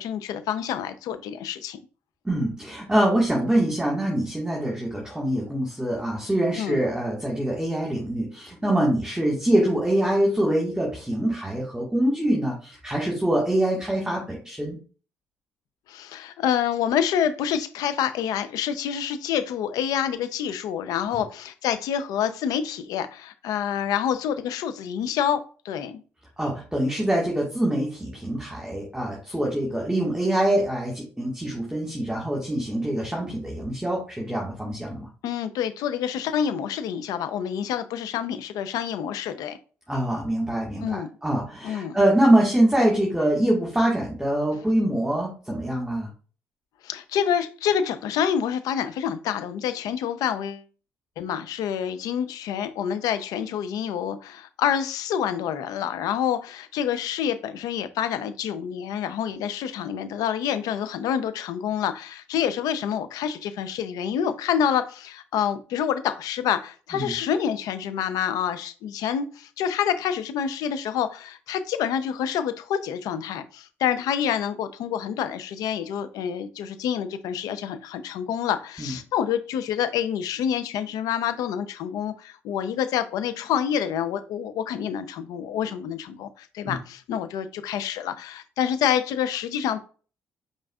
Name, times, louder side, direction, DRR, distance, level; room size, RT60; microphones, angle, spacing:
voice 1, 0.0-1.8 6.6-6.8 15.9-26.0 35.2-39.6 40.8-41.1 41.6-42.0 46.8-50.6 51.2-89.8, left 9 dB, 75° left, 11 dB, 0.6 m, -27 dB
voice 2, 2.2-14.8 26.4-35.1 39.9-46.1 66.9-67.1 78.8-78.9 86.7-86.8, right 1 dB, 10° right, -1 dB, 1.6 m, -24 dB
5.3 x 3.8 x 2.4 m, 0.38 s
hypercardioid pair, 55°, 6 cm